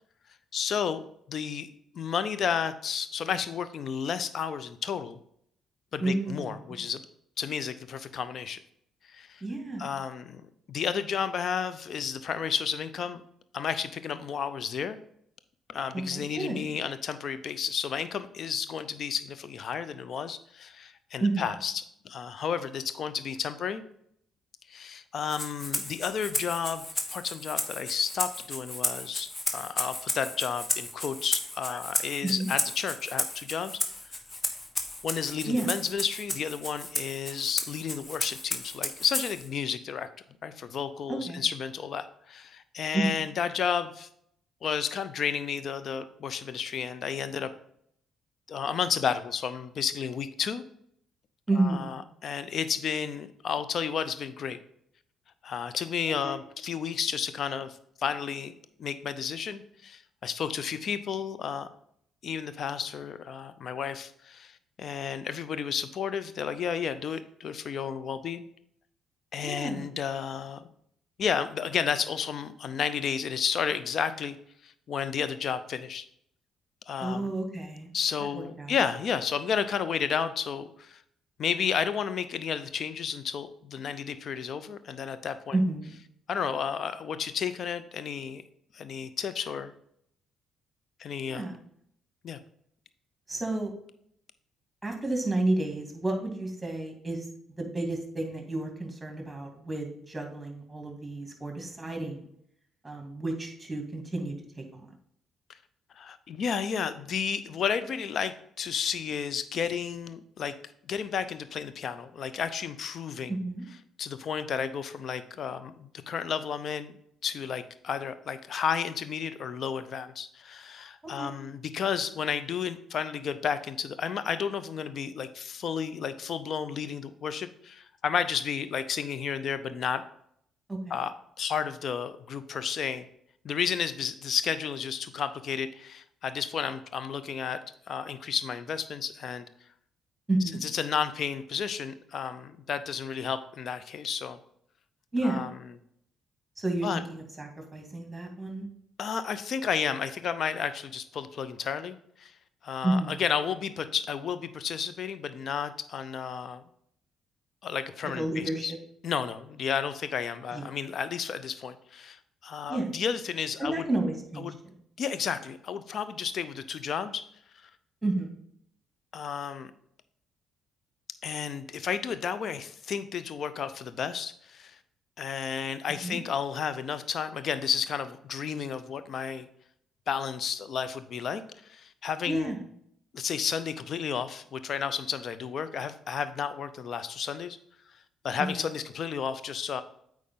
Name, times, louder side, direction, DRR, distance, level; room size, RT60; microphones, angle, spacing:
voice 1, 0.5-1.0 1.3-1.7 1.9-5.2 5.9-7.0 7.4-8.6 9.1-9.4 9.8-10.4 10.7-13.2 13.5-15.0 15.7-23.8 24.7-33.8 35.0-40.1 40.4-44.1 44.6-47.5 48.5-50.6 51.6-54.6 55.4-58.5 58.8-61.7 62.2-68.4 69.3-70.7 71.2-74.4 74.6-76.0 76.9-77.4 77.9-81.0 81.4-85.6 86.3-88.4 88.7-89.7 91.0-91.4 92.2-92.4 106.0-110.5 110.9-113.4 114.0-117.0 117.2-130.0 130.9-133.0 133.4-137.6 137.9-139.4 140.6-144.4 145.2-145.5 146.8-147.0 149.0-152.3 152.6-156.6 157.6-158.7 159.0-163.8 164.4-164.5 165.0-167.2 167.6-167.7 169.1-169.7 171.2-174.8 175.2-179.5 180.1-182.5 183.1-187.6 188.2-189.8, left 7 dB, 60° left, 13 dB, 0.6 m, -32 dB
voice 2, 6.0-6.6 9.4-9.9 16.1-16.6 21.2-21.5 32.2-32.5 35.5-35.7 41.1-41.4 42.9-43.0 51.5-52.0 56.2-56.4 69.4-69.9 77.0-77.9 78.3-78.8 85.5-86.0 91.3-91.6 93.3-93.7 94.8-97.2 97.6-102.2 102.8-104.3 104.7-104.9 113.3-113.6 121.0-121.3 130.7-131.0 140.3-140.6 145.1-145.4 146.6-148.7 152.8-153.2 158.2-158.8 160.5-160.6 162.7-162.9 163.6-164.5 168.0-168.4 176.0-176.2 182.3-182.6, right 2 dB, 15° right, 2 dB, 2.4 m, -31 dB
Rattle (instrument), 25.3-39.5, left 2 dB, 25° left, 1.2 m, -33 dB
8.5 x 4.7 x 3.7 m, 0.69 s
hypercardioid pair, 50°, 0 cm